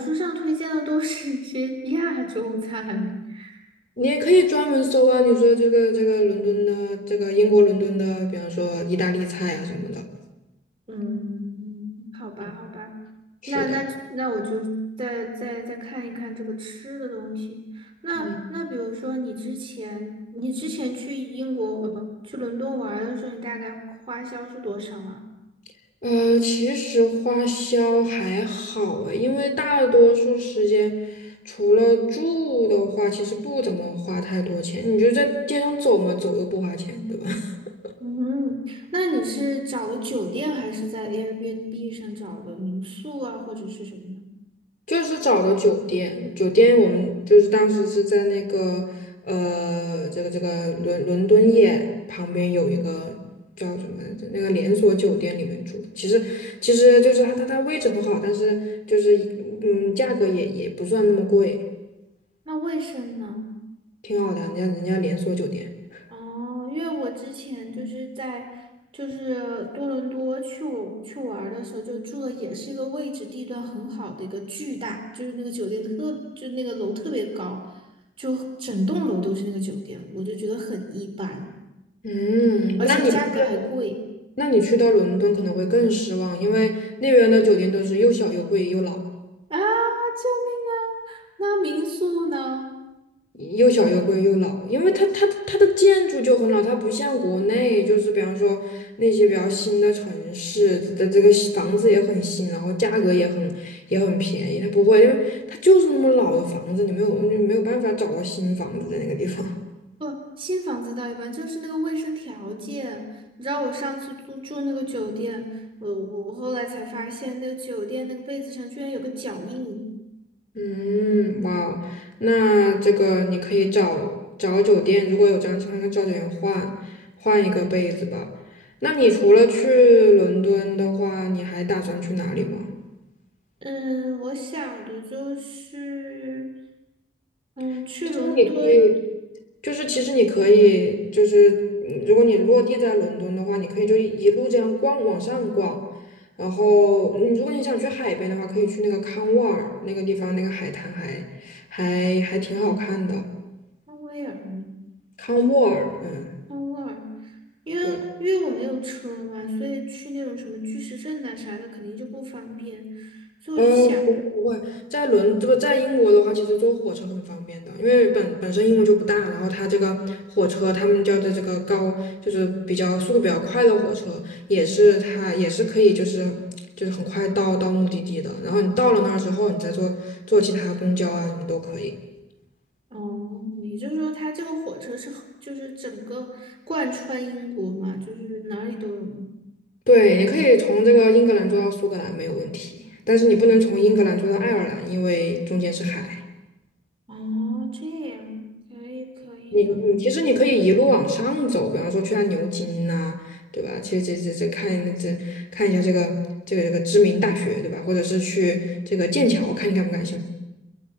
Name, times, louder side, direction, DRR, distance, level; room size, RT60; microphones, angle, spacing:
voice 1, 0.0-3.5 10.9-13.0 13.5-25.2 38.0-44.3 62.5-63.5 66.1-68.6 68.9-77.7 78.2-81.5 82.8-84.0 89.5-92.8 110.0-113.1 113.4-115.5 115.8-119.9 133.6-136.5 137.6-138.8 153.9-154.7 156.5-157.1 157.7-164.1 182.9-189.3 197.1-199.8, equal, 30° right, 4 dB, 4.2 m, -29 dB
voice 2, 4.0-10.0 12.4-12.5 13.5-13.8 18.2-18.4 26.0-31.0 31.5-37.5 44.9-48.9 49.2-53.2 53.6-58.6 58.9-61.6 64.0-65.7 82.0-83.7 84.4-89.0 93.3-109.5 120.5-126.7 127.2-128.3 128.8-132.7 138.2-138.9 139.6-145.8 146.4-153.2 155.2-156.3 157.8-158.0 163.6-164.6 164.9-176.4 176.8-180.0 180.3-181.9 189.9-196.2 199.5-206.2 206.5-210.2, left 1 dB, 45° left, 7 dB, 3.3 m, -20 dB
27.5 x 23.0 x 8.6 m, 0.95 s
head